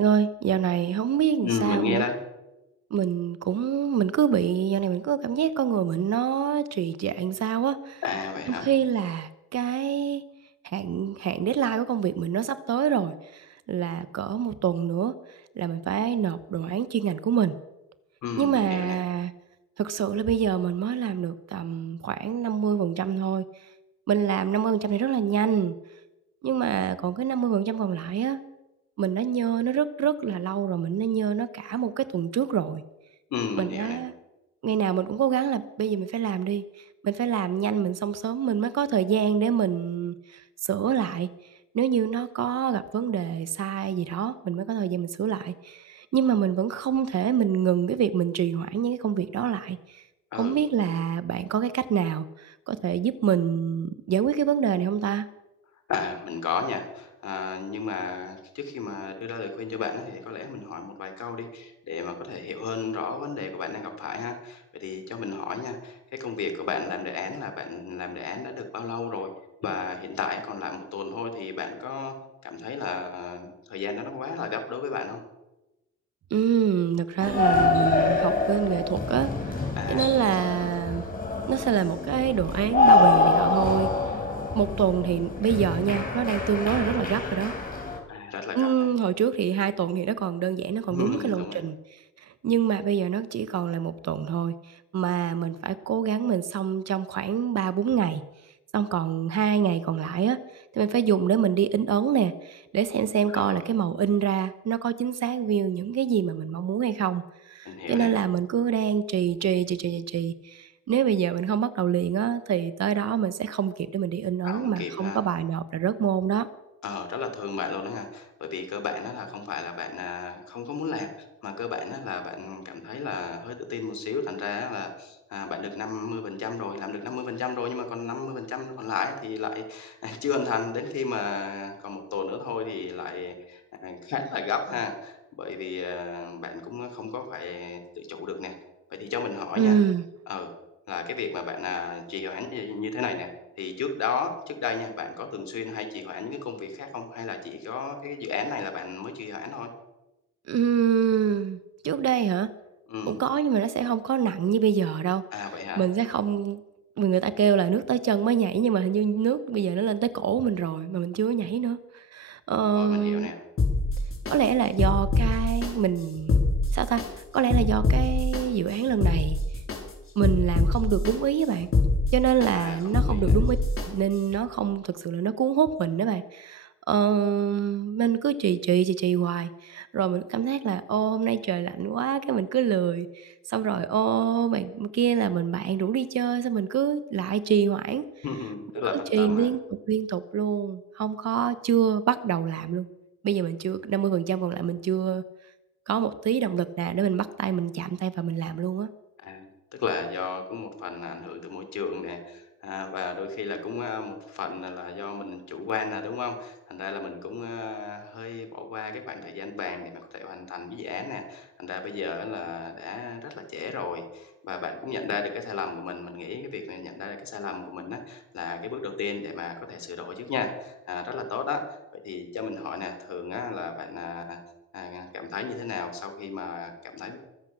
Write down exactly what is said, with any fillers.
Ơi, dạo này hổng biết làm Ừm, mình sao nghe nữa, đây. mình cũng mình cứ bị dạo này mình có cảm giác con người mình nó trì trệ làm sao á. À, vậy Trong hả? khi là cái hạn hạn deadline của công việc mình nó sắp tới rồi, là cỡ một tuần nữa là mình phải nộp đồ án chuyên ngành của mình. Nhưng Ừm, mình hiểu nè. mà thực sự là bây giờ mình mới làm được tầm khoảng năm mươi phần trăm thôi. Mình làm năm mươi phần trăm thì rất là nhanh, nhưng mà còn cái năm mươi phần trăm còn lại á, mình đã nhơ nó rất rất là lâu rồi, mình đã nhơ nó cả một cái tuần trước rồi. Ừm, mình Mình hiểu nè. đã ngày nào mình cũng cố gắng là bây giờ mình phải làm đi, mình phải làm nhanh, mình xong sớm mình mới có thời gian để mình sửa lại. Nếu như nó có gặp vấn đề sai gì đó, mình mới có thời gian mình sửa lại. Nhưng mà mình vẫn không thể mình ngừng cái việc mình trì hoãn những cái công việc đó lại. Hổng biết Ừ. là bạn có cái cách nào có thể giúp mình giải quyết cái vấn đề này hông ta? À, mình có nha. À, nhưng mà trước khi mà đưa ra lời khuyên cho bạn á, thì có lẽ mình hỏi một vài câu đi, để mà có thể hiểu hơn rõ vấn đề của bạn đang gặp phải ha. Vậy thì cho mình hỏi nha, cái công việc của bạn làm đề án là bạn làm đề án đã được bao lâu rồi? Và hiện tại còn lại một tuần thôi thì bạn có cảm thấy là, ờ, thời gian đó nó quá là gấp đối với bạn hông? Ừm, thực ra là mình học bên nghệ thuật á, cho nên À, mình hiểu. là nó sẽ là một cái đồ án bao bì này nọ thôi. Một tuần thì bây giờ nha, nó đang tương đối là rất là gấp rồi đó. À, rất là gấp nè. Ừm, hồi trước thì hai tuần thì nó còn đơn giản, nó còn đúng cái lộ Đồng ý. trình, nhưng mà bây giờ nó chỉ còn là một tuần thôi, mà mình phải cố gắng mình xong trong khoảng ba bốn ngày, xong còn hai ngày còn lại á, thì mình phải dùng để mình đi in ấn nè, để xem xem coi là Rồi, cái màu in ra nó có chính xác như những cái gì mà mình mong muốn hay không. mình Cho hiểu nên nè. là mình cứ đang trì, trì, trì, trì, trì, trì. Nếu bây giờ mình không bắt đầu liền á, thì tới đó mình sẽ không kịp để mình đi in ấn, Hổng mà kịp không có ha. bài nộp là rớt môn đó. Ờ, rất là thương bạn luôn đó ha. Bởi vì cơ bản á là không phải là bạn, à, không có muốn làm, mà cơ bản á là bạn cảm thấy là hơi tự tin một xíu, thành ra á là, à, bạn được năm mươi phần trăm rồi, làm được năm mươi phần trăm rồi, nhưng mà còn năm mươi phần trăm còn lại thì lại, à, chưa hoàn thành. Đến khi mà còn một tuần nữa thôi thì lại, à, khá là gấp ha, bởi vì, ờ, bạn cũng không có phải tự chủ được nè. Vậy thì cho mình hỏi nha, Ừm. ừ, là cái việc mà bạn, à, trì hoãn như như thế này nè, thì trước đó trước đây nha, bạn có thường xuyên hay trì hoãn những cái công việc khác không? Hay là chỉ có cái dự án này là bạn mới trì hoãn thôi? Ừm, trước đây hả? Cũng Ừm, có nhưng mà nó sẽ hông có nặng như bây giờ đâu. à, vậy hả? Mình sẽ không vì người ta kêu là nước tới chân mới nhảy, nhưng mà hình như nước bây giờ nó lên tới cổ của mình rồi mà mình chưa có nhảy nữa. Ờ, Rồi, mình hiểu nè. có lẽ là do cái mình sao ta? Có lẽ là do cái dự án lần này mình làm không được đúng ý á bạn, cho nên À, là không nó đúng ý không được nè. đúng ý, nên nó không thực sự là nó cuốn hút mình á bạn. Ờ, nên cứ trì trì, trì trì hoài, rồi mình cảm giác là "Ô, hôm nay trời lạnh quá", cái mình cứ lười. Xong rồi, ô, bạn kia là mình bạn rủ đi chơi, xong mình cứ lại trì hoãn, mình Rất là cứ phân trì tâm ha. liên tục, liên tục luôn, hông có chưa bắt đầu làm luôn. Bây giờ mình chưa năm mươi phần trăm còn lại mình chưa có một tí động lực nào để mình bắt tay, mình chạm tay vào mình làm luôn á. À, tức là do cũng một phần là ảnh hưởng từ môi trường nè, à, và đôi khi là cũng, a, một phần là là do mình chủ quan nè, đúng không? Thành ra là mình cũng, a, hơi bỏ qua cái khoảng thời gian vàng để mà có thể hoàn thành cái dự án nè. Thành ra bây giờ á là đã rất là trễ rồi, và bạn cũng nhận ra được cái sai lầm của mình. Mình nghĩ cái việc là nhận ra được cái sai lầm của mình á, là cái bước đầu tiên để mà có thể sửa đổi trước nha, à, rất là tốt đó. Vậy thì cho mình hỏi nè, thường á là bạn, à, à, cảm thấy như thế nào sau khi mà cảm thấy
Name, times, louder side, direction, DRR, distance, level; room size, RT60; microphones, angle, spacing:
voice 1, 0.0-2.1 2.9-8.0 8.6-10.2 10.7-15.1 15.5-17.5 18.4-19.3 19.8-23.4 24.1-25.7 26.4-28.4 29.0-32.8 33.6-34.1 34.6-36.6 37.0-40.4 40.7-41.3 41.7-49.8 50.3-55.3 76.3-81.0 81.5-83.9 84.5-87.5 88.5-91.7 92.4-94.5 94.9-98.2 98.7-100.4 100.7-107.2 107.5-116.5 139.6-140.1 150.5-151.6 151.8-152.5 153.1-155.2 155.8-156.6 157.0-163.3 164.3-166.4 166.7-167.0 167.3-169.4 170.2-171.7 172.1-173.6 173.9-188.0 188.9-189.6 189.9-192.9 193.2-195.2 195.9-198.9, right 9 dB, 60° right, 15 dB, 1.1 m, -25 dB
voice 2, 1.4-2.2 8.0-8.7 18.2-19.0 33.3-34.0 50.3-50.6 55.9-69.3 69.6-72.1 72.4-75.2 79.8-80.1 88.1-88.9 90.9-91.6 103.3-103.6 107.6-108.1 114.4-115.2 116.8-138.5 138.9-139.8 140.3-140.5 140.9-143.3 143.6-149.7 152.9-153.2 155.3-155.8 162.7-163.4 172.5-173.4 188.2-189.5 199.2-224.4 224.7-227.2, left 5 dB, 65° left, 7 dB, 3.3 m, -33 dB
sound 1, 77.2-88.0, left 3 dB, 30° left, 4.2 m, -25 dB
sound 2, 163.6-164.3 164.8-165.7 166.2-167.1 167.5-168.4 168.9-169.8 170.2-171.1 171.6-172.5 172.9-173.8 174.3-174.4, left 3 dB, 45° left, 4.0 m, -23 dB
24.0 x 8.3 x 6.0 m, 0.95 s
cardioid pair, 90°, 30 cm